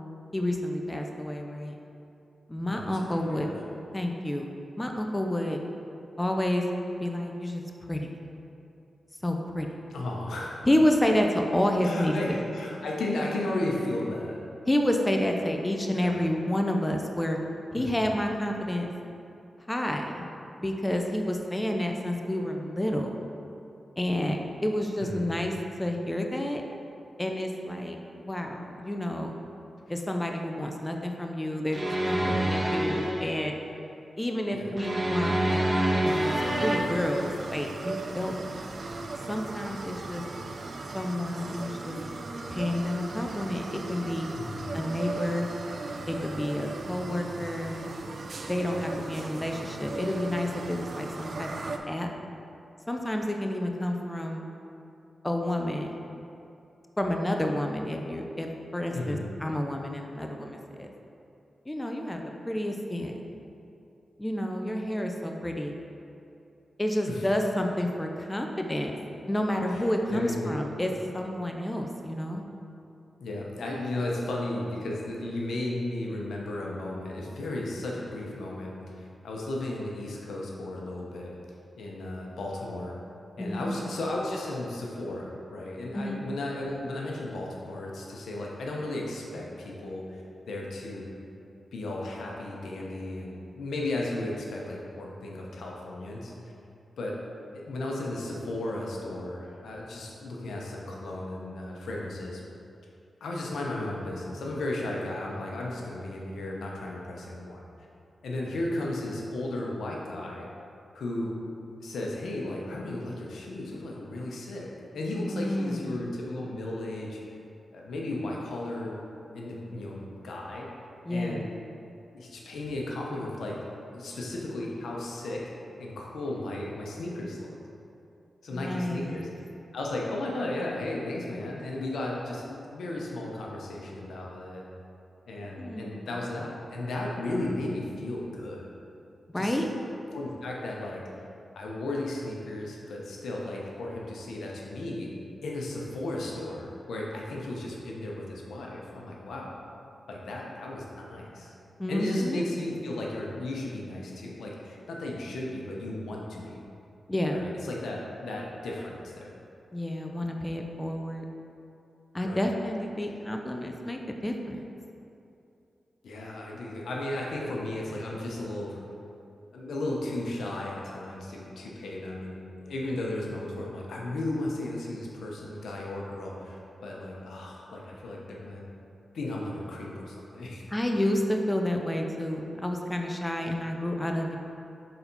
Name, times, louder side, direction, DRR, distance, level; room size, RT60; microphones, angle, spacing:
voice 1, 0.3-1.8 2.5-3.5 3.9-5.6 6.2-6.6 7.0-7.6 7.9-8.2 9.2-9.7 10.6-12.1 14.7-17.4 17.7-18.9 19.7-20.2 20.6-23.2 24.0-25.5 25.8-26.6 27.2-29.4 29.9-33.5 34.2-35.6 36.0-36.3 36.6-38.6 39.3-40.2 40.9-42.0 42.5-44.3 44.7-45.5 46.1-47.9 48.5-51.5 51.9-52.1 52.9-54.5 55.2-56.0 57.0-58.5 58.7-60.9 61.7-63.2 64.2-65.8 66.8-69.0 69.3-72.4 83.4-83.7 85.9-86.2 115.1-116.0 121.0-121.5 128.5-129.1 135.6-136.1 139.3-139.7 151.8-152.5 157.1-157.5 159.7-161.2 162.1-164.6 180.7-184.4, left 1 dB, 20° left, 2 dB, 0.7 m, -29 dB
voice 2, 2.7-3.6 9.9-10.6 11.8-14.4 16.0-16.2 17.8-18.0 25.0-25.3 32.2-32.6 34.5-34.7 44.3-44.7 58.9-59.3 67.1-67.2 69.7-70.5 73.2-81.3 81.8-82.9 83.4-91.1 91.7-96.3 97.0-97.3 97.5-102.4 103.2-107.6 108.2-110.5 110.9-111.4 111.8-117.2 117.7-119.0 119.3-120.7 121.1-121.5 122.1-123.6 123.9-125.4 125.8-127.6 128.4-129.5 129.7-134.6 135.3-138.7 139.3-139.6 140.1-141.0 141.5-145.1 145.4-149.6 150.1-151.5 151.9-156.6 157.3-159.3 162.2-162.5 166.0-168.8 169.5-178.6 179.1-180.6, left 1 dB, 80° left, -2 dB, 0.9 m, -35 dB
sound 1, 31.7-33.4 34.8-36.8, right 1 dB, 30° right, 1.0 m, -27 dB
sound 2, 36.0-51.8, right 3 dB, 60° right, 0.5 m, -37 dB
6.6 x 4.3 x 4.1 m, 2.6 s
supercardioid pair, 40°, 0 cm